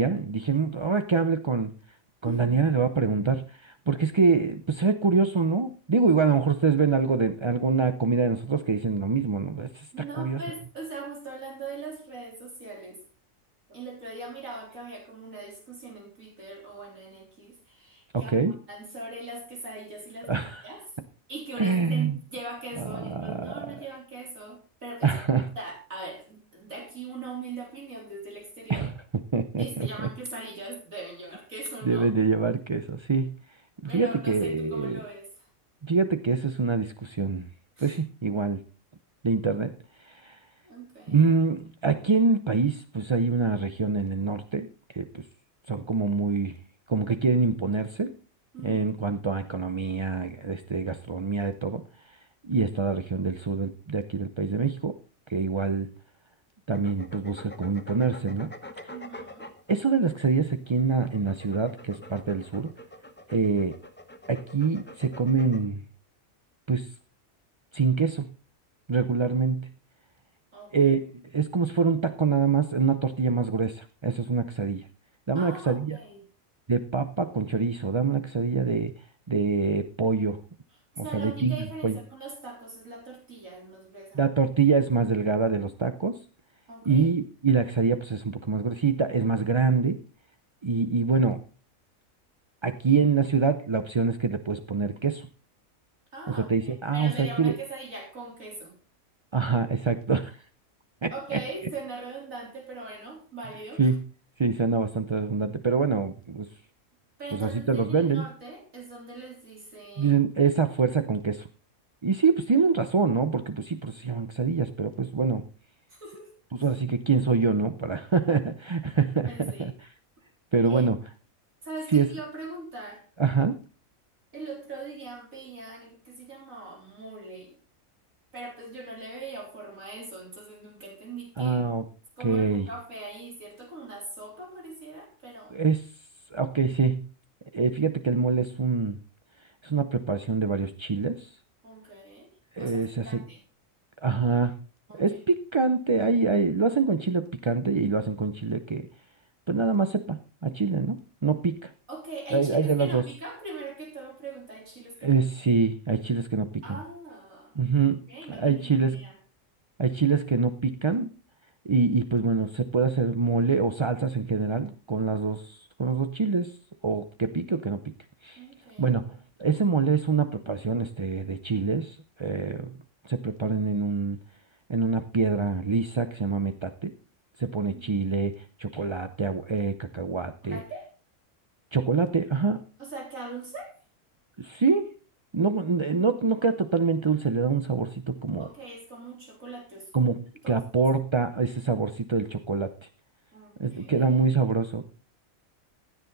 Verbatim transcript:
Dije, "Mm, ahora que hable con, con Daniela le voy a preguntar, porque es que pues se ve curioso, ¿no? Digo, igual a lo mejor ustedes ven algo de alguna comida de nosotros que dicen lo mismo, ¿no? Esto está No, curioso. pues, o sea, justo hablando de las redes sociales, el otro día miraba que había como una discusión en Twitter o bueno, en X que Ok. hablaban sobre las quesadillas y las birrias y que unas dicen lleva queso y otras no, no Ah, llevan queso, pero pues, o sea, a ver, de aquí una humilde opinión desde el exterior, si se llaman quesadillas deben llevar queso, Debe de ¿no? llevar queso, sí. Pero Fíjate no sé tú cómo lo que, ves. fíjate que eso es una discusión, pues sí, igual, de internet. Ok. Mm, aquí en el país, pues hay una región en el norte que pues son como muy, como que quieren imponerse en Ujú. cuanto a economía, este, gastronomía, de todo. Y está la región del sur del- de aquí del país de México, que igual también pues busca como imponerse, ¿no? Ujú. Eso de las quesadillas aquí en la, en la ciudad, que es parte del sur, eh, aquí se comen pues sin queso, regularmente. Ok. Eh, es como si fuera un taco nada más, en una tortilla más gruesa. Eso es una quesadilla. Dame una Ah, ok. quesadilla de papa con chorizo, dame una quesadilla de, de pollo, O o sea, sea, la de única tinga de pollo. diferencia con los tacos es la tortilla, es más La gruesa. tortilla es más delgada de los tacos Ok. y, y la quesadilla pues es un poco más gruesita, es más grande y, y bueno, aquí en la ciudad la opción es que le puedes poner queso. O sea, Ah, te dicen, ok. ah, o Allá sea, sería una quiere... quesadilla con queso. Ajá, exacto. Ok, suena redundante, pero bueno, válido. Sí, sí, suena bastante redundante, pero bueno, pues, Pero pues así entonces te los en el venden. norte es donde les Dicen, dicen, esa fuerza con queso. Y sí, pues tienen razón, ¿no? Porque pues sí, pues se llaman quesadillas, pero pues bueno, pues ahora sí que quién soy yo, ¿no? Para... pues sí. Pero Eh, bueno, ¿sabes sí qué te es... iba a preguntar? Ajá, El otro día veía algo que se llamaba mole, pero pues yo no le veía forma a eso, entonces nunca entendí ah, que es ok. como algo café ahí, ¿cierto? Como una sopa pareciera, pero... Es, ok, sí. Eh, fíjate que el mole es un, es una preparación de varios chiles. Ok. O sea, Eh, se hace, picante. ajá, Ok. es picante, hay, hay, lo hacen con chile picante y lo hacen con chile que, pues nada más sepa a chile, ¿no? No pica. Ok, ¿hay Hay, hay de chiles que las no dos. pican? Primero que todo, pregunta, ¿hay chiles que no Eh, pican? sí, hay chiles que no pican. Ah, ok, Ujú. no Hay tenía ni chiles, idea. hay chiles que no pican y, y, pues bueno, se puede hacer mole o salsas en general con las dos, con los dos chiles, o que pique o que no pique. Ok. Bueno, ese mole es una preparación este, de chiles. Eh, se preparan en un, en una piedra lisa que se llama metate. Se pone chile, chocolate, agua- eh, cacahuate, ¿Chocolate? chocolate, ajá. O sea, ¿queda dulce? Sí, no, no, no queda totalmente dulce, le da un saborcito Ok, como, es como un chocolate oscuro, como que entonces. aporta ese saborcito del chocolate. Ok. Es- queda muy sabroso.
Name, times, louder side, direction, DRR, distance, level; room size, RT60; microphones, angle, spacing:
voice 1, 0.0-1.7 2.2-9.9 10.1-10.4 18.1-18.5 20.3-20.6 21.6-22.2 22.8-23.9 25.0-25.5 28.7-28.9 29.3-30.1 31.8-33.4 33.8-35.0 35.8-37.5 37.8-38.6 39.2-39.7 40.0-40.4 41.1-44.7 44.9-45.2 45.7-46.6 46.9-48.1 48.6-51.8 52.1-52.2 52.4-54.9 55.3-55.9 56.7-58.5 59.7-62.7 63.3-63.8 64.3-65.8 66.7-66.9 67.7-68.3 68.9-69.7 70.7-74.8 75.3-76.0 76.7-78.9 79.3-80.4 81.0-81.6 81.8-82.0 84.1-86.2 86.8-90.0 90.6-91.4 92.6-95.3 96.3-97.6 99.3-100.4 101.0-101.4 103.8-104.0 104.4-106.5 107.3-108.2 110.0-111.5 112.0-115.4 116.5-119.7 120.5-121.0 121.9-122.1 123.2-123.6 131.4-131.9 132.2-132.7 135.5-135.8 136.3-137.1 137.5-139.0 139.6-141.3 142.5-143.2 144.0-144.6 144.9-148.9 149.5-151.7 152.3-153.0 155.0-156.8 157.5-159.0 159.8-161.1 161.7-166.5 166.8-167.9 168.2-168.4 168.8-172.7 173.0-174.2 174.7-176.9 177.4-180.6 181.7-182.6 184.4-184.9 185.3-188.5 189.9-192.7 193.6-194.8, right 5 dB, 40° right, 9 dB, 0.4 m, -25 dB
voice 2, 9.9-13.0 13.7-20.8 21.3-25.1 25.6-28.9 29.6-32.1 33.8-35.3 37.8-38.0 40.6-41.3 48.5-48.9 58.9-59.5 70.5-70.7 75.3-76.2 81.0-84.2 86.7-87.0 92.7-92.8 96.1-98.7 101.1-103.9 107.2-110.2 115.9-116.6 119.3-119.7 120.6-120.9 121.6-123.0 124.3-127.6 128.3-131.6 132.2-135.6 141.6-142.3 142.6-143.4 144.9-145.2 151.9-155.2 156.6-157.6 158.1-159.1 168.4-169.0 177.7-178.0 180.4-180.9 182.8-183.7 188.4-189.9 190.4-190.6 193.3-194.1, right 3 dB, 70° right, -1 dB, 4.1 m, -41 dB
sound 1, 56.7-65.7, left 1 dB, 10° left, 1.0 m, -46 dB
16.0 x 9.8 x 3.9 m, 0.36 s
omnidirectional pair, 1.4 m